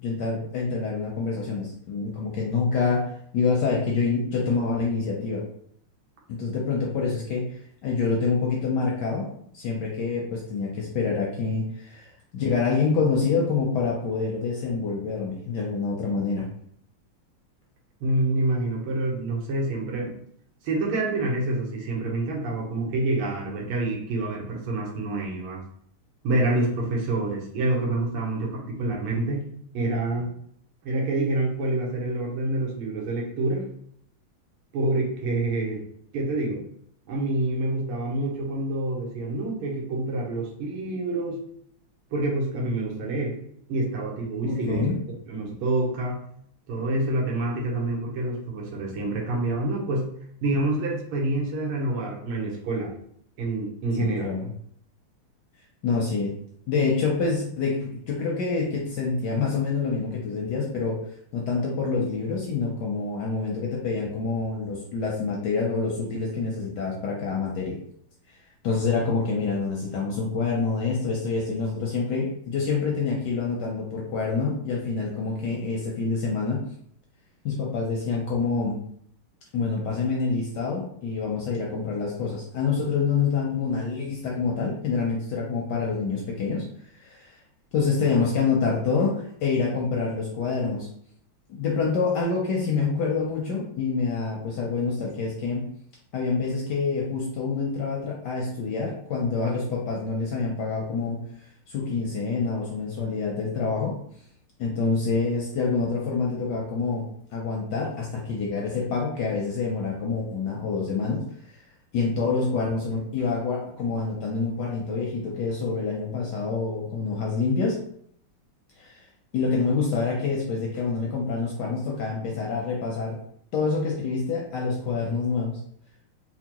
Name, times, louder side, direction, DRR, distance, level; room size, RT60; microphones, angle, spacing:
voice 1, 0.0-5.4 6.3-7.5 7.8-9.3 9.5-12.1 12.3-16.4 44.4-45.0 54.0-54.5 55.8-56.3 56.7-61.0 61.3-67.8 68.6-76.6 77.4-78.8 79.5-86.6 87.0-87.3 87.7-90.9 91.5-95.6 96.1-101.2 101.7-104.0 104.6-107.1 107.3-111.3 111.9-117.8 118.8-119.0 119.3-123.2 123.5-125.6, left 4 dB, 70° left, -2 dB, 1.0 m, -26 dB
voice 2, 18.0-20.2 20.6-25.6 26.2-29.4 29.7-30.3 30.8-33.7 34.7-35.8 36.1-36.6 37.1-41.4 42.1-43.4 43.7-44.9 45.3-46.2 46.7-50.1 50.4-52.9 53.4-54.3, right 2 dB, 85° right, -1 dB, 1.8 m, -27 dB
4.5 x 2.2 x 2.9 m, 0.66 s
omnidirectional pair, 2.3 m